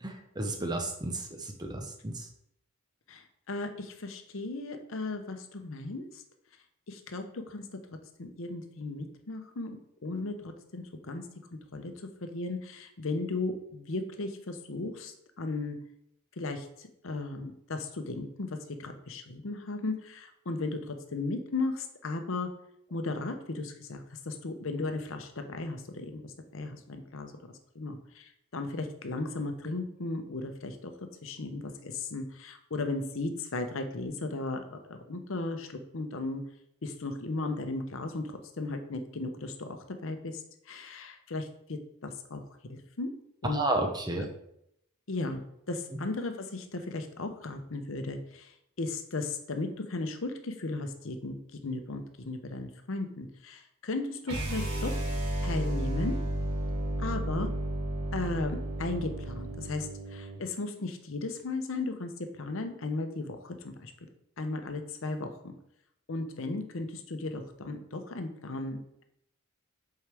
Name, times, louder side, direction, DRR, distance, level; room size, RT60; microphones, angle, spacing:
voice 1, 0.0-2.3 43.5-44.2, right 2 dB, 20° right, 3 dB, 0.7 m, -32 dB
voice 2, 3.1-6.2 6.9-7.6 8.2-11.2 11.5-11.9 12.2-15.8 16.4-18.5 18.8-22.5 22.9-30.9 31.2-36.4 36.8-39.8 40.0-43.1 43.4-43.6 44.2-44.3 45.1-45.4 45.7-51.4 51.6-55.0 55.4-56.2 57.0-57.5 58.1-63.9 64.4-65.5 66.1-69.0, left 2 dB, 65° left, 6 dB, 0.7 m, -36 dB
sound 1, 54.2-60.4, right 1 dB, 85° right, 2.8 m, -33 dB
7.8 x 4.7 x 3.4 m, 0.76 s
head